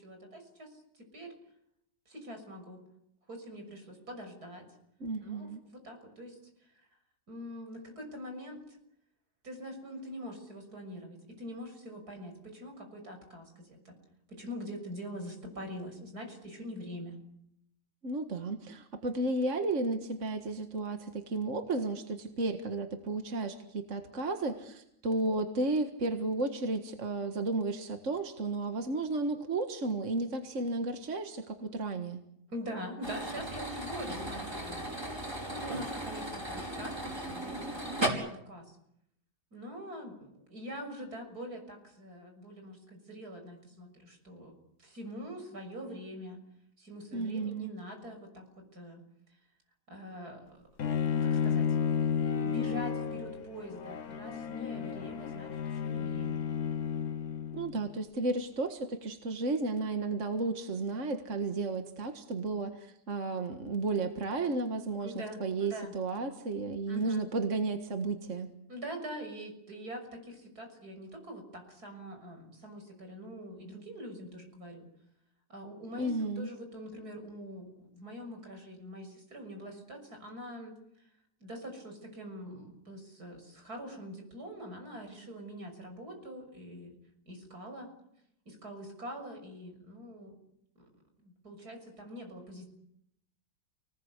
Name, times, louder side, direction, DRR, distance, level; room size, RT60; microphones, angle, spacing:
voice 1, 0.0-1.4 2.1-2.8 3.3-4.7 5.2-6.4 7.3-8.8 9.4-14.0 14.3-17.2 32.5-34.9 35.5-38.7 39.5-44.5 44.8-46.4 46.8-49.0 49.9-50.7 51.1-51.8 52.4-56.4 65.0-65.9 66.9-67.2 68.7-74.9 75.5-80.8 81.4-87.0 87.3-87.9 88.5-90.4 90.8-90.9 91.2-92.7, equal, 85° right, 4 dB, 7.1 m, -44 dB
voice 2, 5.0-5.6 18.0-32.2 47.1-47.7 57.5-65.1 65.4-68.5 76.0-76.5, right 3 dB, 55° right, 6 dB, 2.0 m, -33 dB
sound 1, 33.0-38.1, right 1 dB, 15° right, 5.4 m, -36 dB
Bowed string instrument, 50.8-57.9, left 7 dB, 75° left, 1.8 m, -32 dB
29.5 x 20.0 x 8.3 m, 0.76 s
omnidirectional pair, 1.6 m